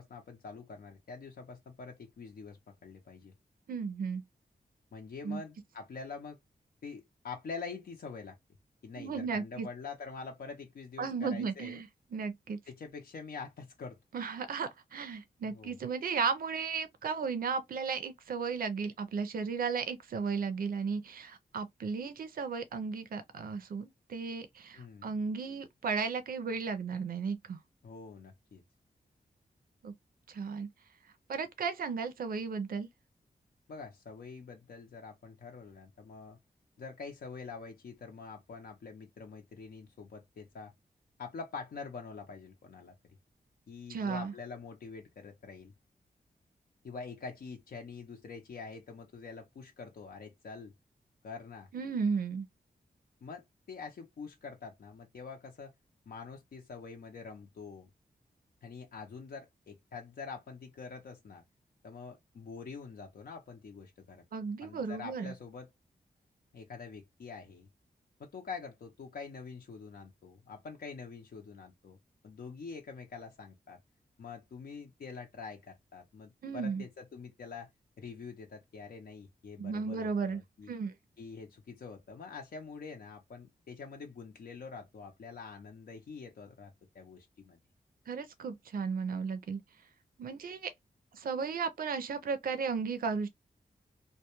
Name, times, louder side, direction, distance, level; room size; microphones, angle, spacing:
voice 1, 0.0-3.3 4.9-6.4 6.8-8.4 8.8-11.8 12.7-14.0 15.4-15.8 24.7-25.1 27.8-28.6 33.7-36.4 36.8-40.7 41.2-42.9 43.7-45.7 46.8-50.7 51.2-51.7 53.2-55.7 56.1-57.9 58.6-61.4 61.8-64.2 64.6-65.7 66.5-67.7 68.2-72.0 72.2-73.8 74.2-77.7 78.0-80.7 81.2-87.6, left 5 dB, 75° left, 0.6 m, -45 dB
voice 2, 3.7-4.2 5.2-5.4 9.0-9.7 11.0-12.6 14.1-27.6 29.8-29.9 30.3-30.7 31.3-32.9 43.9-44.3 51.7-52.5 64.3-65.3 76.4-76.8 79.6-80.4 80.7-80.9 88.1-89.6 90.2-90.7 91.1-93.3, right 5 dB, 65° right, 0.4 m, -35 dB
2.2 x 2.1 x 2.9 m
cardioid pair, 65°, 16 cm